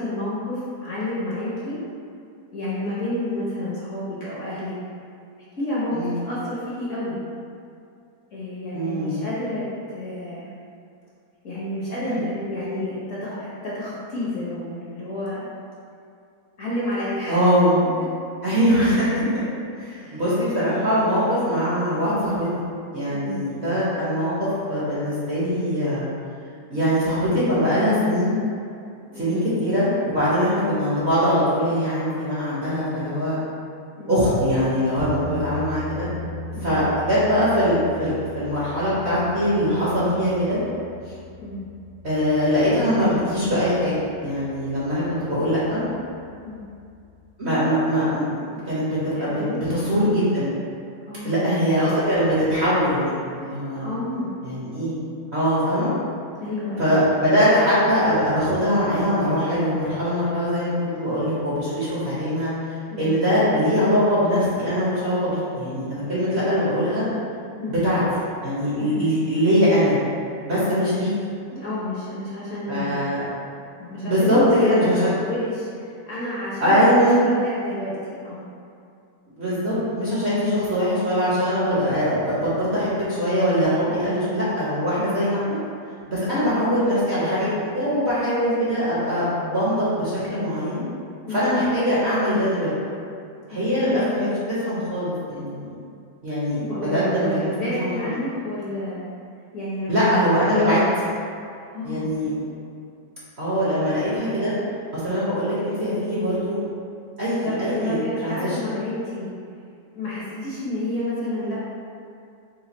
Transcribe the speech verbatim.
حصل موقف علّم معاكِ يعني ما بين مثلًا صحابِك أو أهلِك، احكي لي عن موقف اهم. أثّر فيكِ أوي، آآ يعني مش إمم. قادرة ت يعني مش قادرة ت يعني تتخ تتخطّيه زي ما بنقول، اللي هو علّم عليَّ. آه، أيوه. بُصّي بصراحة موقف مع واحدة صاحبتنا، يعني ده كان موقف بالنسبة لي يعني صاحبتي كان بقى لها سنين، سنين كتيرة، وبعدين إحنا كنا عند بعض على طول، هي عندي وأنا عندها، فاللي هو إمم. أخت يعني، اللي هو المفروض أتعامل معاها كده. فجات بقى في ال في ال في المرحلة بتاعتي اللي حصل فيها كده إمم. آآ لقيتها ما بتجيش بأي حاجة، يعني لمّا أنا كنت باقول لأ إمم. ما ما ما م كانت بتبقى بت بتعمل إيه؟ بتصول جدًا. لأ، آه. هي قصدي كانت بتتحوّل، اللي هو آه. يعني إيه؟ آه، فاهمة؟ أيوه، أيوه. فبدأت عارفة أبقى باخدها معايا مراحل، ومرحلة، مرحلة زي ما كنت باقول لِك وبشوِش وأفهّمها إمم. إن ده ليه علاقة بنَفْسي أنا، ما لوش علاقة بيكِ، يعني أنا كلمة لأ اللي باقولها إمم. بتاعتي، يعني ل إمم. ل ليّا أنا، بس مش ليكِ. آه، مش مش عشان ف مش عشان بالضبط جوزي كده، مش أنا ما عشان باقولش، أنا عشان أنا مش أيوه. مرتاحة دلوقتي، آه. بالضبط، مش عشان أنتِ شخص وِحِش ولا عشان أنا بال آآ ب بطّلت أحبِّك شوية والّا حُبّي قَل شو لأ، هو إحنا زي ما إحنا، بس أنا باعوّد نَفْسي على حاجة جديدة وباحاول كده أبقى بانضج بشكل معيّن، فأنا إمم. محتاجة أعمل ده دلوقتي. هي للأسف ما كانتش بتفهم خالص يعني يعني هو هو بجد ما اللي كانتش بتفهم بَعِد خالص. عنِّك والّا يعني لمّا لأ، هو أنا اللي بعدت، آه. يعني آه، لمّا لقيتها كده أصل أنا باقول لِك أنتِ هتيجي برضه أي طَب أي طَب بعد transition ما بعدتِ ما حسيتيش إن هي مثلًا لأ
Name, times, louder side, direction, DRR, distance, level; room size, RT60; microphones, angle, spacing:
voice 1, 0.0-1.8 2.5-4.7 5.6-7.3 8.3-10.5 11.4-15.5 16.6-17.5 20.0-20.2 23.1-23.4 29.1-29.3 33.9-34.2 36.5-36.8 41.4-41.6 46.4-46.6 49.1-49.6 51.1-51.4 53.8-54.4 56.4-57.0 62.9-63.1 67.6-67.8 68.8-69.0 71.5-73.1 73.8-74.8 75.2-78.4 79.4-79.6 83.8-84.2 86.3-86.5 91.2-91.5 93.5-93.7 96.6-99.0 99.5-100.1 101.6-102.1 107.4-109.3 109.9-111.7, left 1 dB, 55° left, -9 dB, 1.0 m, -30 dB
voice 2, 5.9-6.2 8.7-9.2 12.1-12.2 17.3-17.8 18.4-19.2 19.8-22.5 22.9-26.0 26.7-28.4 29.1-33.4 34.1-36.1 36.6-40.6 42.0-44.0 44.2-45.8 47.4-48.2 48.5-50.5 51.2-54.0 54.4-55.0 55.3-55.9 56.8-67.0 67.7-68.0 68.4-70.0 70.4-71.1 72.7-73.2 74.0-75.1 76.6-77.2 79.4-85.6 86.1-90.9 91.3-92.7 93.5-95.6 96.2-97.5 97.8-98.1 99.9-101.0 101.8-102.3 103.4-104.5 104.9-106.6 107.2-108.0 108.2-108.7, equal, 50° right, -10 dB, 0.9 m, -22 dB
sound 1, 35.0-47.3, left 1 dB, 85° right, 1.3 m, -39 dB
4.2 x 2.2 x 4.0 m, 2.4 s
omnidirectional pair, 1.9 m